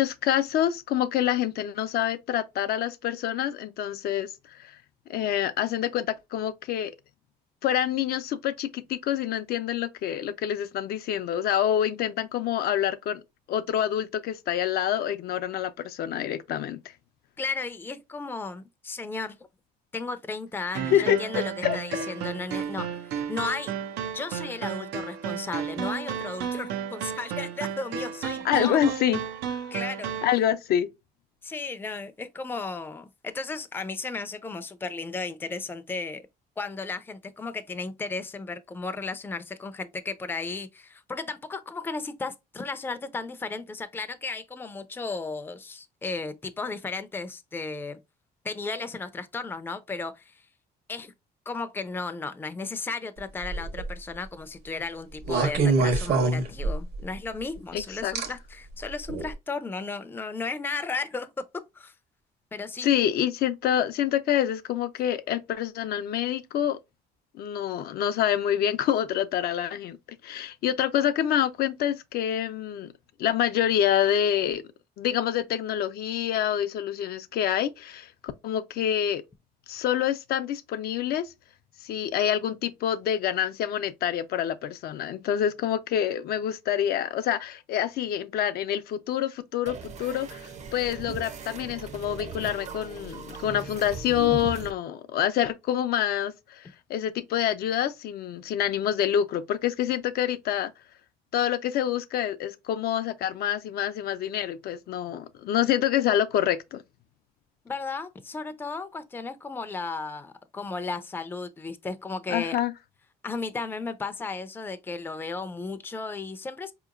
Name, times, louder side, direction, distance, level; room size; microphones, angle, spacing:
voice 1, 0.0-4.3 4.6-4.7 5.1-6.9 7.6-13.2 13.5-16.8 20.9-22.1 28.4-29.2 30.2-30.9 57.7-58.1 62.8-66.8 67.4-70.0 70.2-72.9 73.2-74.6 75.0-79.2 79.7-81.3 81.8-100.7 101.3-106.8 112.3-112.7, left 10 dB, 65° left, 0.5 m, -27 dB
voice 2, 17.4-19.4 19.9-23.7 24.1-28.8 29.7-30.1 31.4-36.2 36.6-48.0 48.4-50.3 50.9-51.1 51.5-61.9 62.5-62.9 107.7-112.6 113.2-116.7, left 4 dB, 10° left, 0.4 m, -34 dB
sound 1, 20.8-30.3, right 8 dB, 85° right, 0.5 m, -33 dB
sound 2, 53.4-53.9 55.2-57.0 58.1-58.3 59.1-59.3, right 3 dB, 70° right, 1.2 m, -24 dB
sound 3, 89.7-94.7, right 4 dB, 45° right, 0.7 m, -38 dB
4.3 x 2.9 x 2.4 m
cardioid pair, 110°, 17 cm